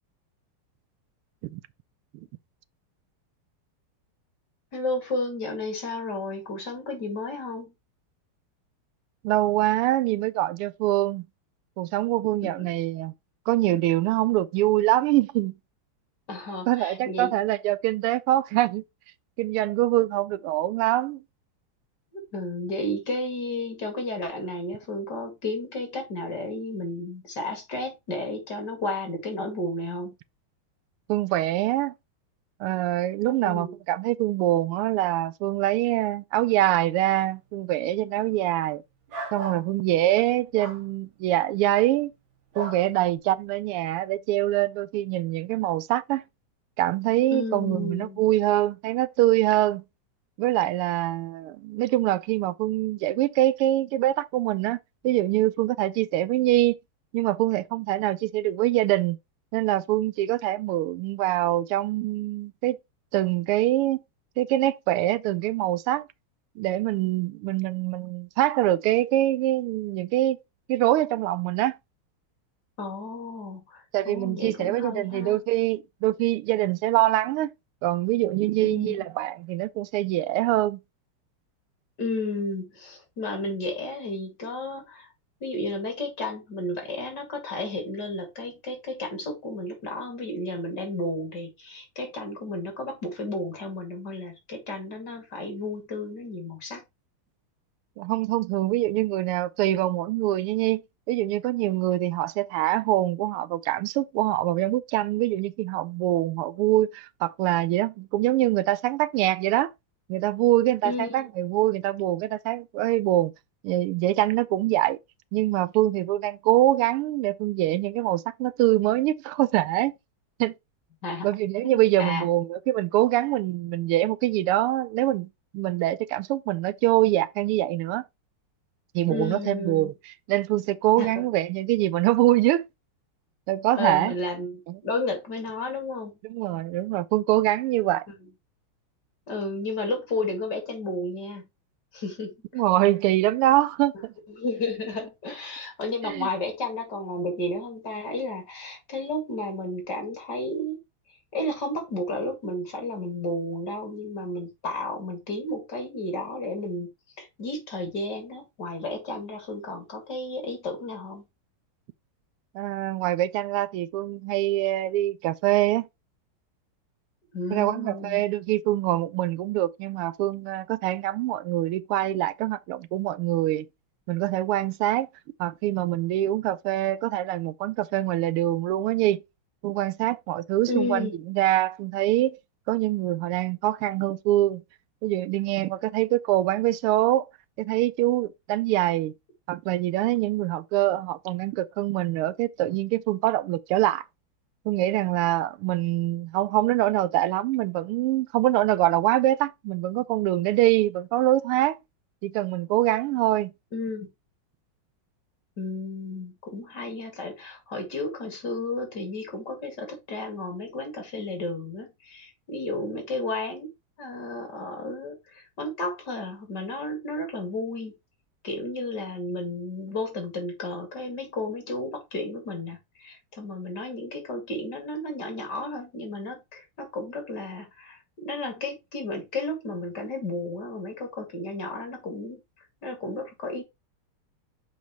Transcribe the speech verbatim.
Hello Phương, dạo này sao rồi? Cuộc sống có gì mới không? Lâu quá Nhi mới gọi cho Phương. Cuộc sống của Phương dạo này có nhiều điều nó không được vui lắm. Ờ, Có thể chắc có vậy thể là do kinh tế khó khăn, kinh doanh của Phương không được ổn lắm. ừ, vậy cái trong cái giai đoạn này á, Phương có kiếm cái cách nào để mình xả stress để cho nó qua được cái nỗi buồn này không? Phương vẽ. ờ, Lúc nào mà Ừ. Phương cảm thấy Phương buồn á là Phương lấy ờ, áo dài ra, Phương vẽ trên áo dài, xong rồi Phương vẽ trên dạ, giấy. Phương vẽ đầy tranh ở nhà á để treo lên, đôi khi nhìn những cái màu sắc á cảm thấy con người mình nó Ừ. vui hơn, thấy nó tươi hơn. Với lại là nói chung là khi mà Phương giải quyết cái cái cái bế tắc của mình á, ví dụ như Phương có thể chia sẻ với Nhi nhưng mà Phương lại không thể nào chia sẻ được với gia đình, nên là Phương chỉ có thể mượn vào trong cái từng cái cái cái nét vẽ, từng cái màu sắc để mình mình mình mình thoát ra được cái cái, cái những cái cái rối ở trong lòng mình á. Ồ, Tại vì ồ mình chia vậy sẻ cũng với gia hay đình thì ha. đôi khi đôi khi gia đình sẽ lo lắng á, còn ví dụ như Nhi Nhi là bạn thì nó cũng sẽ dễ hơn. Ừ. Mà mình vẽ thì có ví dụ như là mấy cái tranh mình vẽ nó có thể hiện lên là cái cái cái cảm xúc của mình lúc đó không? Ví dụ như là mình đang buồn thì cái tranh của mình nó có bắt buộc phải buồn theo mình không, hay là cái tranh đó nó phải vui tươi, nó nhiều màu sắc? Không, thông thường ví dụ như người nào, tùy vào mỗi người nha Nhi. Ví dụ như có nhiều người thì họ sẽ thả hồn của họ vào, cảm xúc của họ vào trong bức tranh, ví dụ như khi họ buồn họ vui hoặc là gì đó, cũng giống như người ta sáng tác nhạc vậy đó. Người ta vui cái người ta sáng tác Ừm. người vui, người ta buồn cái người ta sáng ơi buồn. Vậy vẽ tranh nó cũng vậy. Nhưng mà Phương thì Phương đang cố gắng để Phương vẽ những cái màu sắc nó tươi mới nhất có thể. Bởi À. vì nếu như bây giờ mình À. buồn nữa, khi mình cố gắng mình mình vẽ một cái gì đó, nếu mình mình để cho cảm xúc mình nó trôi dạt theo như vậy nữa thì buồn nó thêm Ừm. buồn. Nên Phương sẽ cố gắng vẽ những cái gì mà nó vui nhất nếu có Ờ, thể. mình làm đối nghịch với nó, đúng không? Đúng rồi, đúng rồi, Phương cố gắng như vậy. Ừm. Ừ, nhưng mà lúc vui đừng có vẽ tranh buồn nha. Đúng rồi, kỳ lắm đó. Ủa, nhưng mà ngoài vẽ tranh ra còn làm được gì nữa không ta? Ý là cái lúc mà mình cảm thấy, ý là không bắt buộc là lúc mình phải là mình buồn đâu, nhưng mà mình tạo, mình kiếm một cái gì đó để mình giết thời gian đó. Ngoài vẽ tranh ra Phương còn có cái ý tưởng nào không? À, ngoài vẽ tranh ra thì Phương hay à, đi cà phê á. Phương ra quán cà phê, Ừm. đôi khi Phương ngồi một mình cũng được, nhưng mà Phương à, có thể ngắm mọi người đi, quay lại các hoạt động của mọi người, mình có thể quan sát. Hoặc khi mà mình đi uống cà phê, có thể là một quán cà phê ngoài lề đường luôn á Nhi, Phương quan sát mọi thứ xung quanh Ừm. diễn ra. Phương thấy có những người họ đang khó khăn hơn Phương, ví dụ đi ngang qua cái thấy cái cô bán vé số, cái thấy chú đánh giày hoặc là gì đó, thấy những người họ cơ họ còn đang cực hơn mình nữa, cái tự nhiên cái Phương có động lực trở lại. Tôi nghĩ rằng là mình không không đến nỗi nào tệ lắm, mình vẫn không đến nỗi nào gọi là quá bế tắc, mình vẫn có con đường để đi, vẫn có lối thoát, chỉ cần mình cố gắng thôi. Ừm. Ừm, cũng hay ha, tại hồi trước hồi xưa á thì Nhi cũng có cái sở thích ra ngồi mấy quán cà phê lề đường á. Ví dụ mấy cái quán ờ, ở quán cóc thôi à, mà nó nó rất là vui, kiểu như là mình vô tình tình cờ cái mấy cô mấy chú bắt chuyện với mình nè, xong rồi mình nói những cái câu chuyện đó, nó nó nhỏ nhỏ thôi nhưng mà nó nó cũng rất là, đó là cái cái mình cái lúc mà mình cảm thấy buồn á, mà mấy cái câu chuyện nhỏ nhỏ đó nó cũng nó cũng rất là có ý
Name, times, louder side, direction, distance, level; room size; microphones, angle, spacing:
voice 1, 4.7-7.7 12.4-12.5 16.3-17.3 22.1-30.2 33.3-33.7 47.3-48.2 72.8-75.4 78.6-79.0 82.0-85.1 85.4-96.8 110.8-111.2 121.0-121.3 121.6-122.3 129.1-129.9 131.0-131.2 133.8-136.2 138.1-138.2 139.3-141.4 141.9-142.4 144.3-150.8 151.3-156.9 157.2-161.3 167.3-168.2 180.7-181.1 203.7-204.1 205.6-213.7 214.0-217.9 218.4-232.4 232.8-233.6, left 2 dB, 50° left, 3.0 m, -32 dB
voice 2, 9.2-11.2 11.8-13.1 13.5-15.5 16.7-18.8 19.4-21.2 31.1-31.9 32.6-38.8 39.3-42.1 42.6-46.2 46.8-49.8 50.4-54.8 55.0-56.8 57.1-59.2 59.5-62.8 63.1-64.0 64.4-66.1 66.6-70.4 70.7-71.7 73.9-77.5 77.8-80.8 98.0-100.8 101.1-109.7 110.1-113.3 113.6-115.0 115.3-119.9 120.4-120.5 121.2-128.0 128.9-129.9 130.3-132.6 133.5-134.1 134.7-134.8 136.2-138.1 142.5-144.1 146.0-146.3 162.5-165.9 167.5-173.7 174.1-175.1 175.4-179.2 179.6-182.4 182.7-184.6 185.0-187.3 187.6-189.1 189.5-194.0 194.7-201.8 202.2-203.5, right 15 dB, 90° right, 1.5 m, -24 dB
sound 1, 39.1-39.6 40.5-40.8 42.5-42.8, right 4 dB, 60° right, 2.2 m, -34 dB
6.1 x 5.3 x 4.4 m
omnidirectional pair, 2.4 m